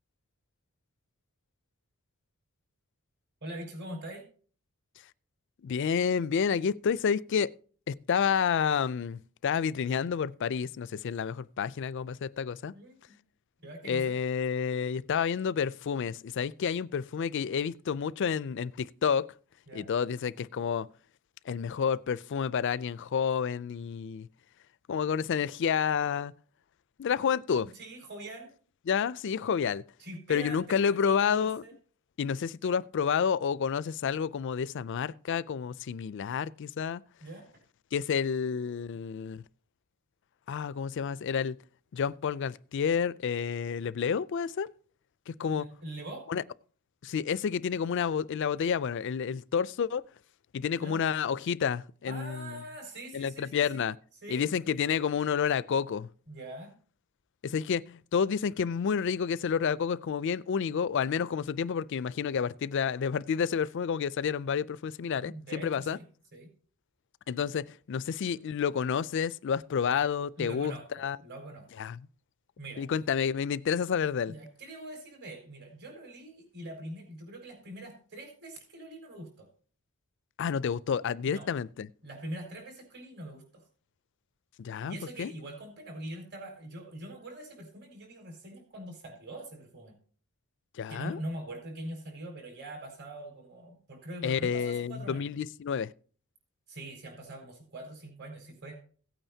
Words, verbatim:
Hola, bicho, ¿cómo estáis? Bien, bien, aquí estoy. Sabéis que estaba, mm, estaba vitrineando por París, no sé si es la mejor página como para hacer esta cosa. Mm. ¿Ya? ¿Qué cosa? Eh, y estaba viendo perfumes. Y sabéis que hay un perfume que he visto mucho en, en TikTok. Y ¿Ya? todos dicen que es como el mejor perfume para alguien joven y como con esa energía de la juventud. Sí, jovial, Ya, sí, jovial. Pero yo nunca lo he chispeante, probado dulce. y no sé si tú lo has probado o conoces algo como de esa marca, como similar quizá, ¿Ya? que es el... Ah, ¿cómo se llama? Era el Jean Paul Gaultier eh, Le Bleu, ¿puede ser? Que es como ¿Le le una... Sí, ese que tiene como una... bo- En la botella, bueno, el, el torso y tiene como ¿Ya? una hojita en, Ah, sí, en sí, la sí, sí, sí, entrepierna. Y sí. dicen que tiene como un olor a coco. ¿Ya? Es es que todos dicen que es muy rico, que ese olor a coco es como bien único, o al menos como su tiempo, porque me imagino que a partir de, de partir de ese perfume como que salieron varios perfumes similares, De siempre hecho, pasa. sí, sí. Entonces, no sé si lo conoces, lo has probado, te Lo conozco, gusta. lo conozco. Ya. Y Mira, cuéntame, me, me interesa saber de él. ya, ¿qué debo decir de él? Mira, yo lo olí y la primera, yo creo que las primeras tres veces que lo olí no me gustó. Ah, no te gustó, ah, No, directamente. las primeras tres veces que olí no me gustó. Y ¿Ya? eso ¿Por que qué? igual con pena, porque yo no estaba, yo, yo me acuerdo de ese perfume que yo vi reseñas cuando salió ese perfume. Que no, ¿Ya? no me acuerdo de qué año salió, pero ya ha pasado como, por, creo que por lo menos pasado sus Eh, cuatro años. dos mil diecinueve. Sí, sí han pasado como sus cuatro o cinco años, sí fue.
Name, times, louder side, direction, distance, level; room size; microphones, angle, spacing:
voice 1, 3.4-4.2 12.7-13.2 13.6-14.1 19.7-19.9 27.7-28.5 30.0-31.7 37.2-37.5 45.4-46.3 50.8-51.0 52.1-53.9 54.2-54.5 56.3-56.7 65.2-66.0 66.3-66.5 70.4-71.7 72.6-72.9 74.3-79.5 81.3-81.5 82.0-83.6 84.8-90.0 90.9-95.3 96.7-98.8, right 1 dB, 50° right, 4.6 m, -43 dB
voice 2, 5.6-7.5 7.9-12.7 13.9-19.3 19.7-20.9 21.5-24.3 24.9-26.3 27.0-27.7 28.9-29.8 30.3-31.6 32.2-37.0 37.9-39.4 40.5-41.6 41.9-44.7 45.4-45.7 46.3-46.4 47.0-50.0 50.5-52.6 53.1-54.0 54.3-56.1 57.4-66.0 67.3-71.2 71.8-72.0 72.8-74.3 80.4-81.9 84.6-85.3 90.8-91.2 94.2-95.9, left 7 dB, 55° left, 0.4 m, -30 dB
17.0 x 8.9 x 2.7 m
head